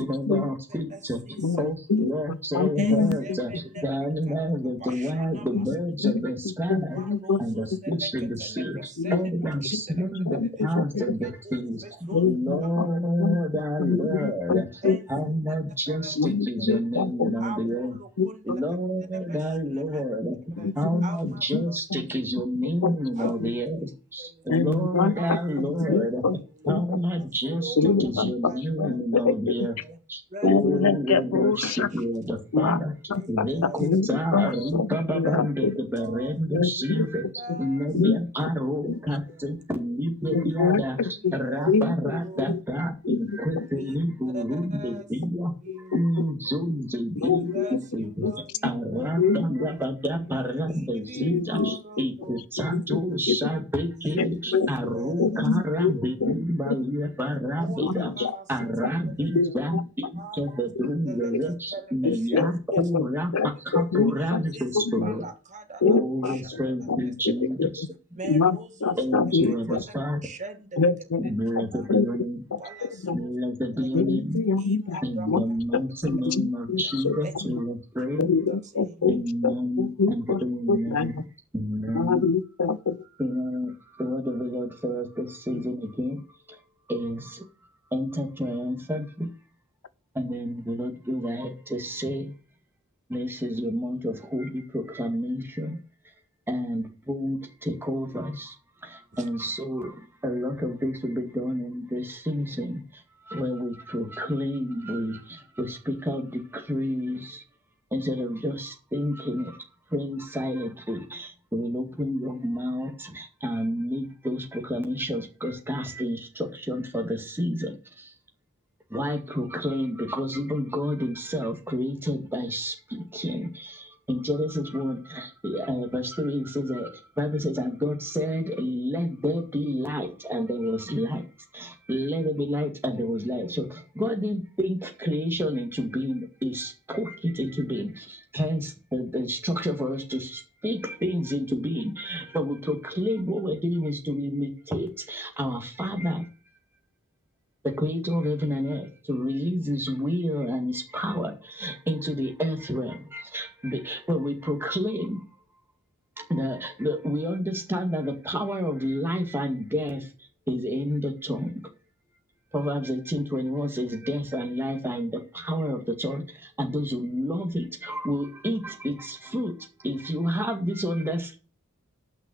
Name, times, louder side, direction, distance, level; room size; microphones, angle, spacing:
voice 1, 0.0-1.2 1.6-1.8 2.0-3.5 3.8-7.0 7.4-8.8 9.1-11.8 12.2-14.7 15.1-17.9 18.5-20.4 20.8-23.8 24.1-26.2 26.7-29.7 30.1-32.9 33.3-37.2 37.6-41.0 41.3-45.5 45.9-48.3 48.6-60.1 60.4-63.3 63.7-65.2 65.8-67.8 69.0-70.2 71.2-72.4 73.1-74.4 75.0-78.3 79.1-81.1 81.5-82.2 83.2-83.7 84.0-86.2 86.9-87.2 87.9-89.3 90.2-92.3 93.1-94.5 94.7-95.8 96.5-97.4 97.7-98.5 99.2-99.9 100.2-102.8 103.3-105.2 105.6-106.4 106.7-107.2 107.9-109.5 109.9-111.3 111.5-112.9 113.2-116.2 116.7-117.7 118.9-122.7 123.1-123.5 124.1-126.9 127.2-131.2 131.6-133.7 134.0-137.9 138.3-146.2 147.8-151.3 151.6-155.2 156.3-160.0 160.5-161.5 162.5-165.1 165.5-166.2 166.6-169.5 169.8-171.4, equal, 10° right, 2.0 m, -29 dB
voice 2, 0.7-1.6 2.8-3.9 4.3-4.4 4.8-5.7 6.0-6.1 6.9-10.0 10.3-10.5 10.9-11.6 11.8-12.3 12.6-12.7 14.8-15.1 15.5-15.6 15.9-16.2 16.6-16.7 17.4-18.6 19.1-20.0 20.5-20.7 21.0-22.0 23.1-23.4 24.2-24.4 25.1-25.6 26.5-26.7 27.2-27.9 28.5-28.6 29.8-30.0 30.3-30.5 31.6-31.9 32.3-32.4 33.1-33.9 34.3-34.7 35.3-35.4 35.9-36.4 36.8-37.1 37.3-37.8 38.9-39.5 40.2-40.6 41.2-41.9 42.2-42.6 43.7-44.0 44.2-45.1 45.6-46.0 46.5-46.6 47.2-49.0 50.3-50.4 50.7-53.0 54.0-54.2 54.5-55.5 56.2-56.4 57.6-58.5 59.0-59.6 60.2-60.7 61.1-62.4 62.7-62.8 64.2-66.0 66.2-67.4 68.1-69.0 69.3-69.4 69.7-70.0 70.2-71.1 71.7-71.9 72.6-73.3 73.8-73.9 74.6-75.3 76.8-76.9 77.2-77.3 78.5-79.2 99.1-99.3, right 3 dB, 35° right, 1.8 m, -42 dB
voice 3, 1.4-2.1 2.5-3.4 5.5-5.7 6.0-7.4 7.7-7.8 9.0-9.2 9.7-9.8 10.3-11.0 12.1-12.9 13.2-13.4 13.8-15.0 16.2-17.4 18.2-18.6 20.6-21.0 21.5-21.6 21.9-22.0 22.8-23.0 23.2-23.5 24.5-27.0 27.8-28.5 28.8-29.6 30.4-31.9 32.5-32.8 33.1-35.8 36.5-37.1 37.5-37.6 37.9-38.5 38.9-39.0 40.3-41.3 41.7-42.6 43.0-43.2 43.6-43.7 45.7-45.8 47.2-47.8 48.2-48.3 49.2-49.7 51.2-51.8 52.6-53.0 53.3-53.5 54.2-56.3 56.7-56.8 57.8-58.3 59.3-59.8 60.8-60.9 61.3-61.4 62.0-63.1 63.3-64.4 64.7-65.1 65.8-66.6 66.9-67.0 67.6-67.9 68.2-69.8 70.8-71.2 71.6-72.1 72.5-73.2 73.9-75.4 75.7-77.2 78.2-80.4 80.7-81.2 81.9-83.0 85.5-85.6, left 5 dB, 90° left, 0.7 m, -25 dB
8.7 x 5.9 x 7.9 m
head